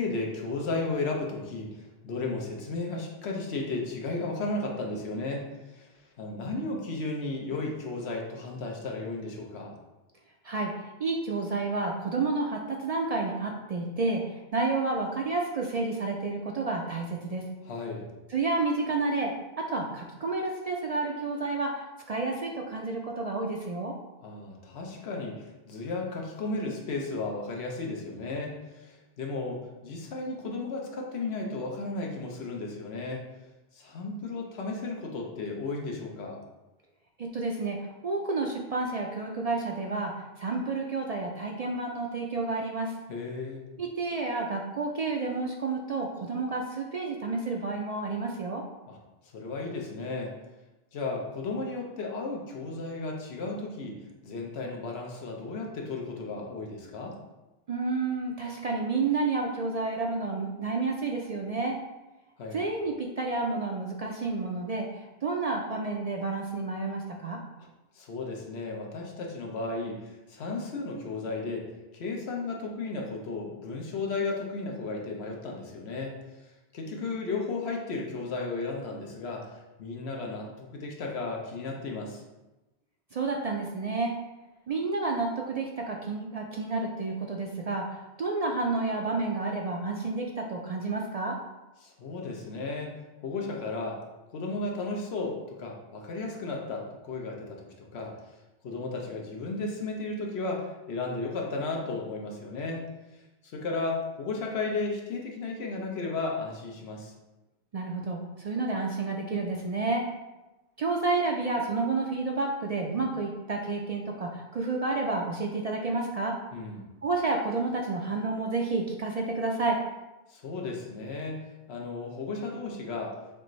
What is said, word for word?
で教材を選ぶとき、どれも説明がしっかりしていて違いが分からなかったんですよね。あの何を基準に良い教材と判断したら良いんでしょうか？はい、いい教材は子どもの発達段階に合っていて、内容が分かりやすく整理されていることが大切です。はい。図や身近な例、あとは書き込めるスペースがある教材は使いやすいと感じることが多いですよ。ああ、確かに図や書き込めるスペースは分かりやすいですよね。でも、実際に子供が使ってみないと分からない気もするんですよね。サンプルを試せることって多いんでしょうか？えっとですね、多くの出版社や教育会社ではサンプル教材や体験版の提供があります。へえ。見てや学校経由で申し込むと子どもが数ページ試せる場合もありますよ。あ、それはいいですね。じゃあ、子供によって合う教材が違うとき、全体のバランスはどうやって取ることが多いですか？うーん、確かにみんなに合う教材を選ぶのは悩みやすいですよね。はい。全員にぴったり合うものは難しいもので、どんな場面でバランスに迷いましたか？そうですね。私たちの場合、算数の教材で計算が得意な子と文章題が得意な子がいて迷ったんですよね。結局、両方入っている教材を選んだんですが、みんなが納得できたか気になっています。そうだったんですね。みんなが納得できたか気にが気になるということですが、どんな反応や場面があれば安心できたと感じますか？そうですね。保護者から子供が楽しそうとか分かりやすくなったと声が出た時とか、子供たちが自分で進めている時は選んでよかったなと思いますよね。それから保護者会で否定的な意見がなければ安心します。なるほど。そういうので安心ができるんですね。教材選びやその後のフィードバックでうまくいった経験とか工夫があれば教えていただけますか？うん。保護者や子どもたちの反応もぜひ聞かせてください。そうですね。あの、保護者同士が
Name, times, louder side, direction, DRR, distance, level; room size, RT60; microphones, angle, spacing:
voice 1, 0.0-5.9 6.2-9.7 17.6-18.1 24.2-33.2 33.7-36.4 43.1-43.6 48.9-49.0 49.3-50.3 50.9-57.2 62.4-62.6 68.0-71.7 71.9-76.1 76.7-82.2 91.8-92.9 93.2-94.0 94.3-98.1 98.6-102.8 103.4-107.1 116.5-116.8 120.3-121.4 121.7-123.1, left 3 dB, 85° left, 0 dB, 1.1 m, -34 dB
voice 2, 11.0-17.4 18.3-19.3 19.6-23.9 37.2-43.0 43.8-48.6 57.7-61.7 62.5-64.9 65.2-67.4 83.1-84.1 84.7-91.4 107.7-110.0 110.8-116.3 117.0-119.8, right 3 dB, 55° right, 0 dB, 0.4 m, -30 dB
6.7 x 2.6 x 3.1 m, 1.1 s
omnidirectional pair, 1.1 m